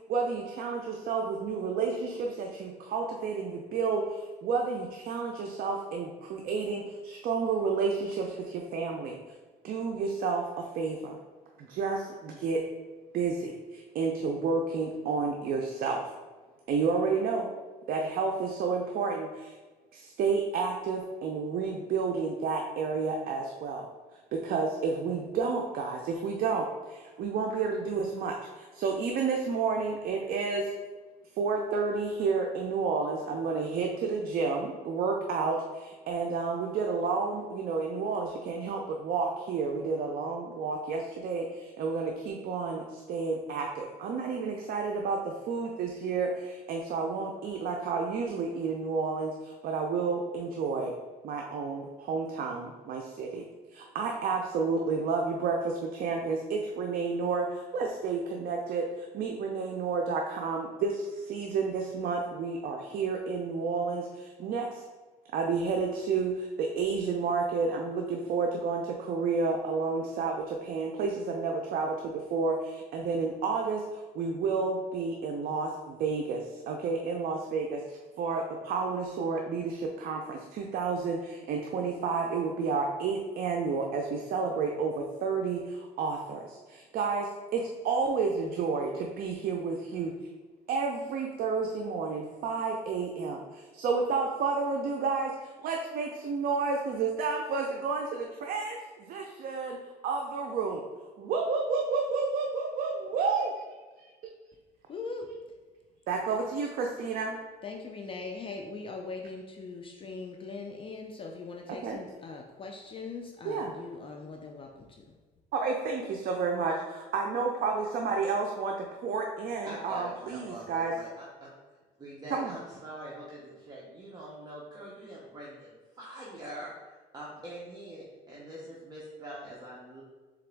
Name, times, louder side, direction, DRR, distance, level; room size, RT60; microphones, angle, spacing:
voice 1, 0.1-9.2 9.6-11.2 11.6-12.6 13.1-16.1 16.7-17.5 17.9-19.5 19.9-23.8 24.3-30.7 31.4-50.9 51.2-53.5 53.7-64.8 65.3-90.1 90.7-100.8 101.2-103.5 106.1-107.4 111.8-112.0 113.4-113.7 115.5-120.9 122.3-122.5, right 4 dB, 60° right, 1 dB, 0.5 m, -31 dB
voice 2, 104.9-105.3 107.6-115.2, left 4 dB, 30° left, 2 dB, 0.4 m, -41 dB
voice 3, 119.6-121.5 122.0-130.0, right 1 dB, 25° right, -5 dB, 0.7 m, -44 dB
3.8 x 3.5 x 3.4 m, 1.3 s
cardioid pair, 110°, 17 cm